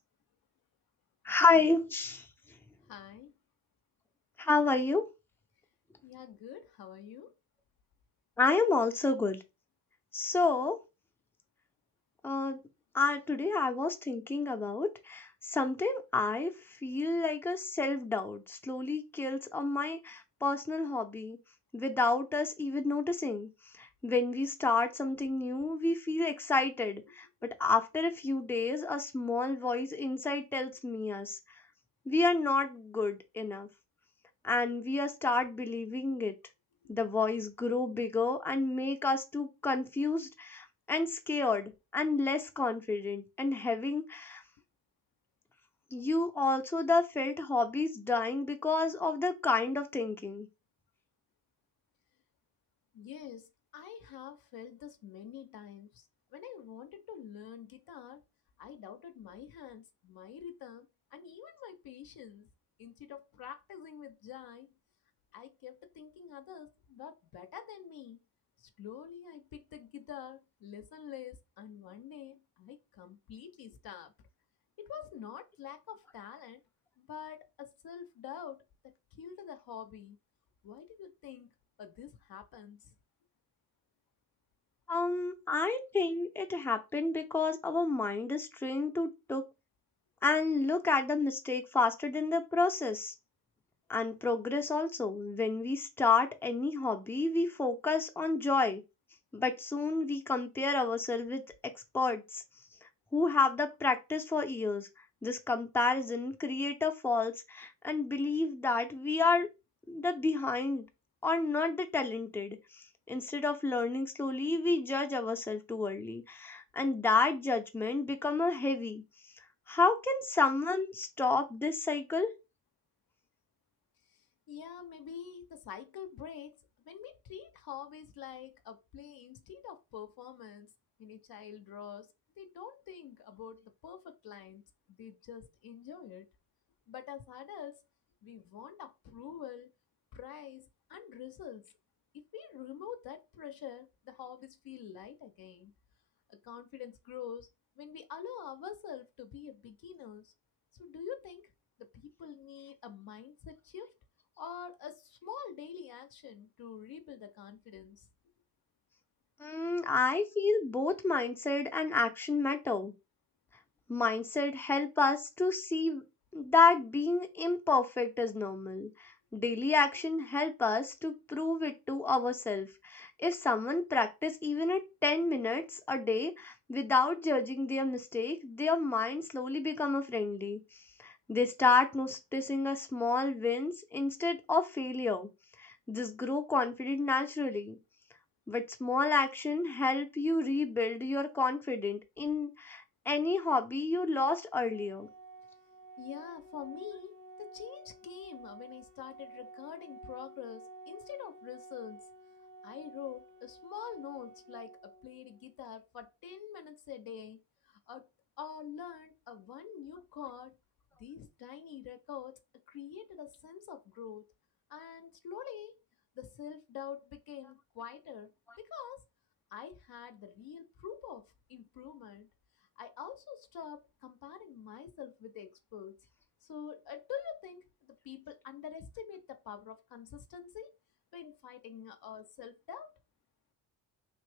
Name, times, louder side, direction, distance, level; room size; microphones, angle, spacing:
voice 1, 1.2-2.3 4.4-5.0 8.4-9.4 10.1-10.8 12.2-12.6 12.9-21.4 21.7-23.5 23.8-31.4 32.1-33.7 34.4-36.3 36.9-44.4 45.9-50.5 84.9-89.4 90.2-93.1 93.9-98.8 99.3-101.4 101.9-102.4 103.1-104.9 105.2-109.5 109.9-110.8 111.2-112.6 113.1-119.0 119.7-122.3 159.4-162.9 163.9-166.0 166.3-180.6 181.0-185.3 185.6-187.8 188.5-195.1, left 3 dB, 5° left, 0.6 m, -30 dB
voice 2, 2.9-3.3 6.0-7.3 36.1-36.2 52.9-53.5 53.7-56.1 56.3-58.2 58.6-60.9 61.1-62.5 62.8-64.7 65.3-68.2 68.6-74.1 74.8-76.6 77.0-80.2 80.6-81.5 81.8-82.9 124.1-126.6 126.9-130.7 131.0-132.1 132.4-134.6 134.9-136.3 136.9-137.8 138.2-139.7 140.1-141.7 142.1-145.7 146.3-147.5 147.8-150.3 150.8-151.5 151.8-153.9 154.4-158.1 196.0-202.0 202.6-208.1 208.4-210.6 211.0-212.4 212.7-214.3 214.7-215.7 216.2-218.3 218.6-219.0 219.5-222.3 222.8-226.0 226.4-230.7 231.1-232.9, left 9 dB, 50° left, 0.6 m, -46 dB
Organ, 194.6-205.6, right 2 dB, 60° right, 1.8 m, -52 dB
3.2 x 2.5 x 3.3 m
hypercardioid pair, 45°, 46 cm